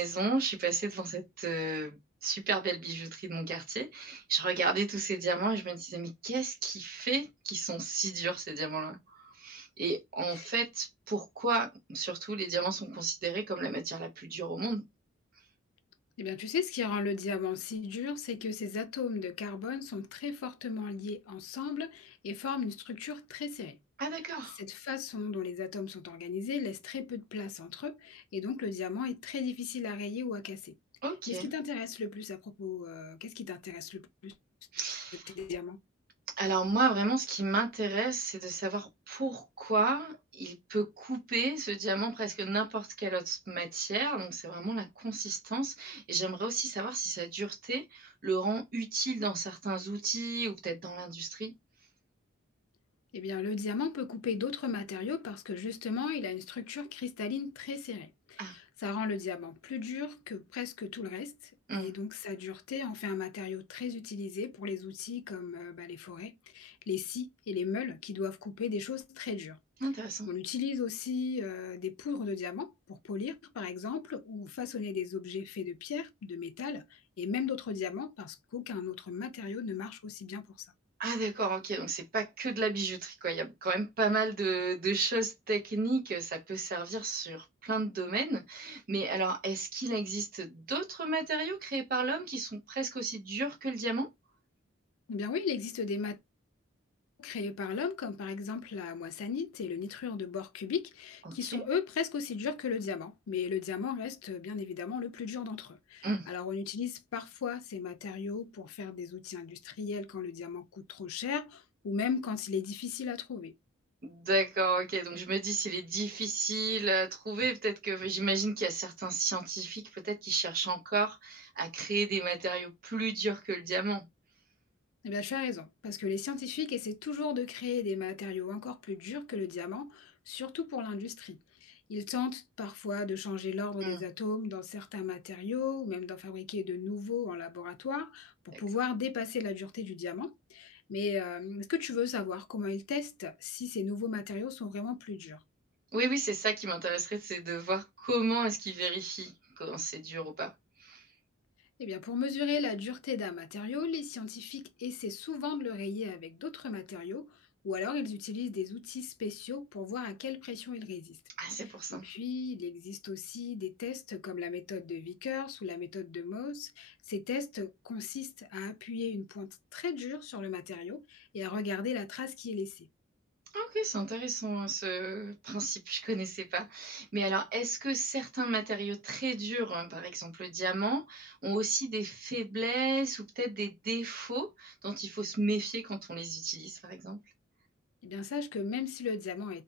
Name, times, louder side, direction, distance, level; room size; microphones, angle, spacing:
voice 1, 0.0-14.8 24.0-24.6 31.0-31.5 34.7-35.4 36.3-51.5 58.4-58.6 61.7-61.9 69.8-70.3 81.0-94.1 101.3-101.6 106.0-106.3 114.0-124.0 133.8-134.0 138.5-138.6 145.9-150.5 150.8-151.0 161.4-162.1 173.5-187.2, right 3 dB, 45° right, 0.5 m, -33 dB
voice 2, 16.2-23.8 24.6-30.7 31.3-34.3 35.3-35.8 53.1-61.3 61.7-69.6 70.3-76.9 77.2-80.4 95.1-96.2 97.2-113.5 125.0-145.4 151.8-157.3 157.6-161.2 161.9-172.9 188.0-189.6, left 6 dB, 90° left, 0.4 m, -36 dB
2.6 x 2.1 x 2.2 m
head